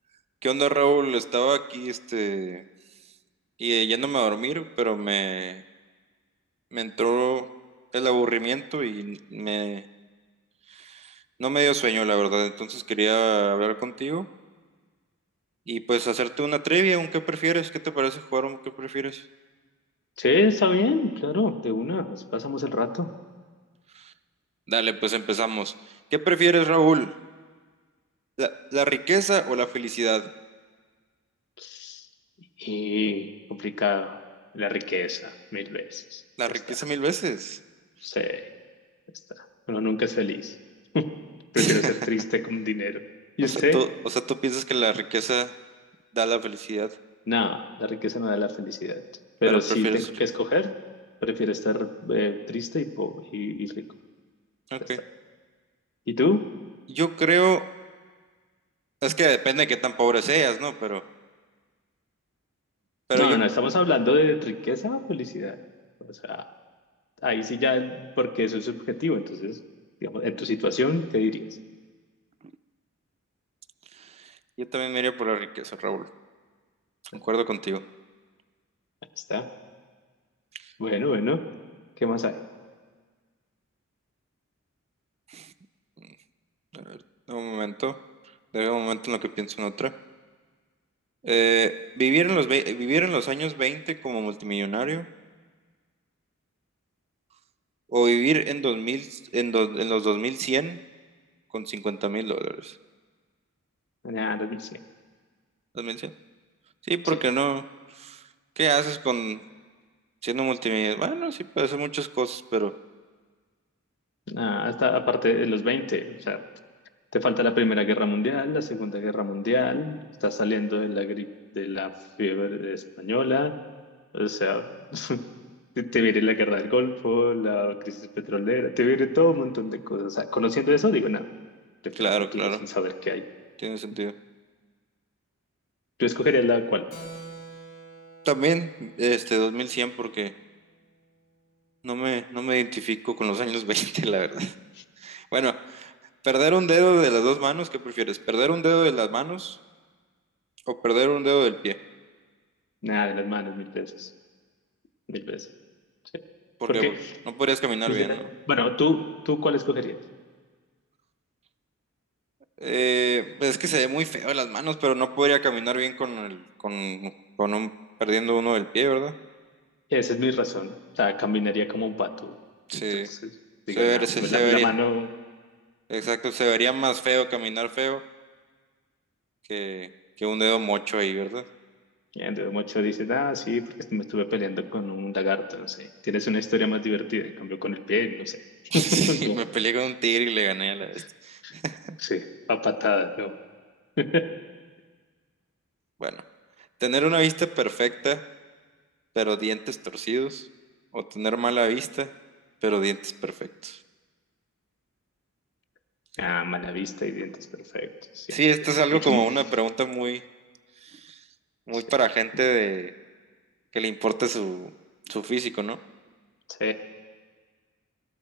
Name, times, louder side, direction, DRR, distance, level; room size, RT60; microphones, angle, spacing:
voice 1, 0.4-2.6 3.6-5.6 6.7-7.5 7.9-9.9 10.9-11.0 11.4-14.3 15.7-19.2 24.7-25.7 26.1-27.1 28.4-30.3 36.4-37.6 41.6-41.9 43.4-45.5 46.1-46.9 49.5-49.6 49.8-50.0 54.7-55.0 56.9-57.6 59.0-61.0 63.1-63.4 74.6-76.1 77.2-77.8 85.3-85.5 86.7-87.0 87.3-87.9 88.5-89.9 91.2-95.1 97.9-100.8 101.5-102.7 105.7-106.1 106.9-107.6 108.0-108.2 108.6-109.4 110.2-112.7 132.0-132.6 133.6-134.1 138.3-140.3 141.8-144.5 145.0-145.9 146.2-149.6 150.7-151.8 156.6-156.9 157.3-158.2 162.6-167.1 167.4-167.7 168.0-169.1 172.7-173.1 173.7-174.7 175.9-178.0 179.5-179.9 180.2-181.4 188.7-192.0 196.0-196.1 196.8-198.2 199.2-200.5 200.9-202.1 202.6-203.8 208.3-210.2 211.7-212.9 213.7-214.7 215.1-215.8, right 5 dB, 30° right, 13 dB, 0.4 m, -25 dB
voice 2, 20.2-23.1 31.6-32.0 32.6-34.2 34.5-36.2 36.5-36.8 38.0-38.5 39.4-40.5 40.9-41.1 41.5-43.0 43.4-43.8 47.3-49.0 49.4-50.7 51.2-53.7 54.8-54.9 56.1-56.4 63.1-65.6 66.2-66.4 67.2-69.6 70.0-71.5 79.3-79.5 80.8-81.4 82.0-82.4 104.0-104.7 114.3-116.4 117.1-121.9 122.2-123.5 124.1-125.2 125.8-131.2 131.8-133.2 136.0-136.8 152.8-154.1 155.1-155.5 156.7-157.1 157.9-158.2 158.5-160.0 169.9-172.3 172.9-173.3 173.7-175.1 182.2-188.4 188.7-189.4 191.0-191.1 191.4-191.5 192.0-193.3 194.0-194.3 206.2-207.9 208.1-208.3 208.9-209.3 211.7-211.8 216.5-216.7, left 3 dB, 55° left, 9 dB, 0.7 m, -26 dB
Keyboard (musical), 136.9-141.0, right 3 dB, 70° left, 4.4 m, -47 dB
24.0 x 13.0 x 4.5 m, 1.5 s
head